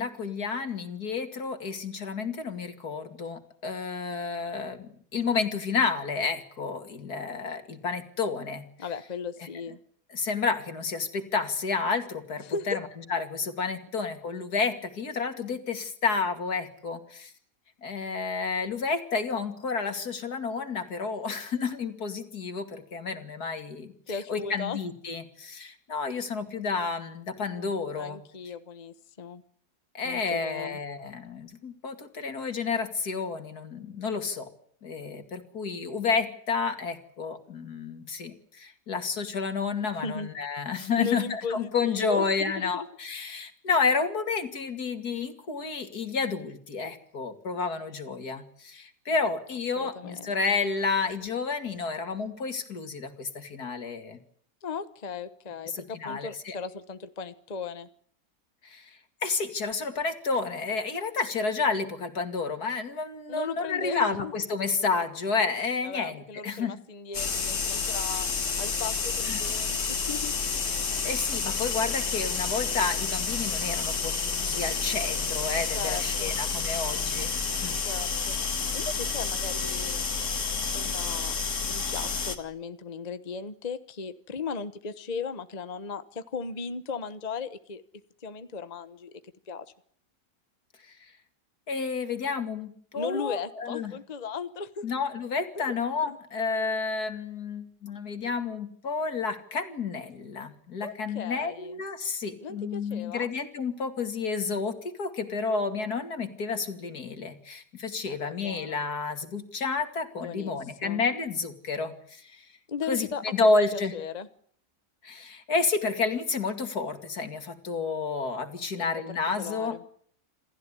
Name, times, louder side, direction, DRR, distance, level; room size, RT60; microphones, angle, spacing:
voice 1, 0.0-8.7 9.4-9.5 10.1-12.8 13.1-17.3 17.8-28.2 29.9-34.5 34.8-54.2 55.7-56.6 58.6-66.7 69.3-69.4 70.7-70.8 71.0-77.3 77.6-77.8 90.8-91.0 91.7-93.9 94.8-112.5 112.9-113.9 115.0-119.7, left 4 dB, 75° left, 8 dB, 2.9 m, -30 dB
voice 2, 8.8-9.8 12.4-12.8 24.1-24.8 27.9-29.4 30.0-30.8 40.0-40.3 41.0-42.9 49.8-50.3 54.6-57.9 63.3-64.3 65.8-68.3 68.6-70.3 75.5-76.4 77.8-78.4 78.7-80.0 80.7-81.4 81.7-87.8 88.2-89.1 89.5-89.7 92.9-94.9 95.6-95.7 96.0-96.2 100.8-101.7 102.4-103.3 108.1-108.8 110.2-111.0 112.7-114.3 118.8-118.9 119.4-119.8, left 5 dB, 30° left, 11 dB, 1.1 m, -37 dB
sound 1, 67.1-82.4, left 5 dB, 50° left, 2.3 m, -30 dB
28.0 x 15.0 x 9.9 m, 0.62 s
omnidirectional pair, 1.6 m